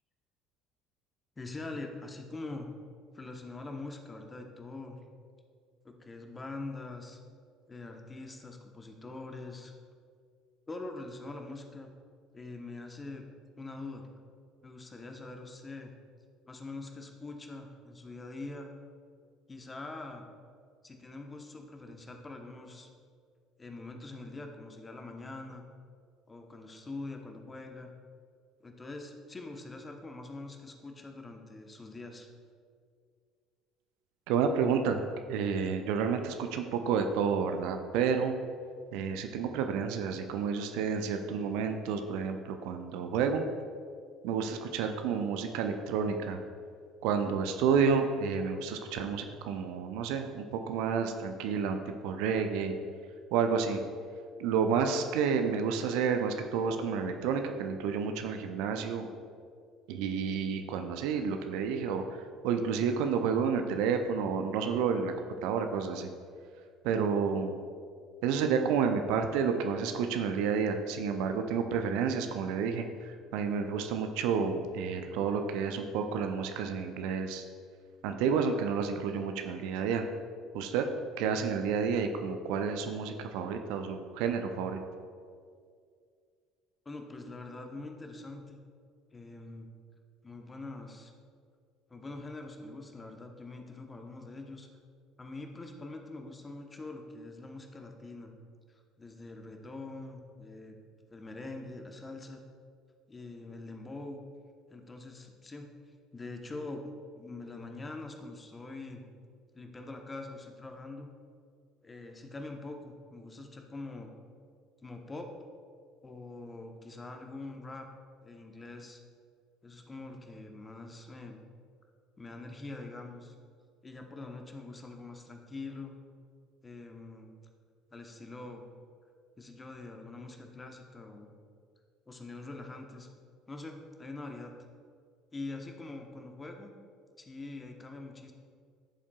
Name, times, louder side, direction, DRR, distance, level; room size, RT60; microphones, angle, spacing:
voice 1, 1.4-2.7 3.1-5.0 5.8-7.2 7.7-9.7 10.7-11.9 12.3-13.3 13.6-14.1 14.6-15.9 16.5-18.7 19.5-20.3 20.8-22.9 23.6-25.7 26.3-27.9 28.6-32.3 86.8-88.6 89.1-89.7 90.2-91.1 91.9-94.7 95.2-98.3 98.7-100.8 101.1-102.4 103.1-104.2 104.7-105.7 106.1-106.8 107.1-109.0 109.5-111.1 111.8-114.1 114.8-115.3 116.0-117.9 118.2-119.0 119.6-121.4 122.2-123.3 123.8-125.9 126.6-127.3 127.9-128.6 129.4-131.3 132.1-133.1 133.5-134.5 135.3-136.7 137.2-138.3, left 2 dB, 20° left, 4 dB, 1.0 m, -44 dB
voice 2, 34.3-35.0 35.3-38.3 38.9-43.4 44.2-46.4 47.0-52.7 53.3-53.8 54.4-59.1 59.9-62.0 62.4-65.1 65.4-66.1 66.8-67.6 68.2-77.4 78.0-80.1 80.5-80.9 81.2-84.8, right 6 dB, 60° right, 6 dB, 0.6 m, -30 dB
14.0 x 7.2 x 2.4 m, 2.2 s
figure-of-eight pair, 60°, 0 cm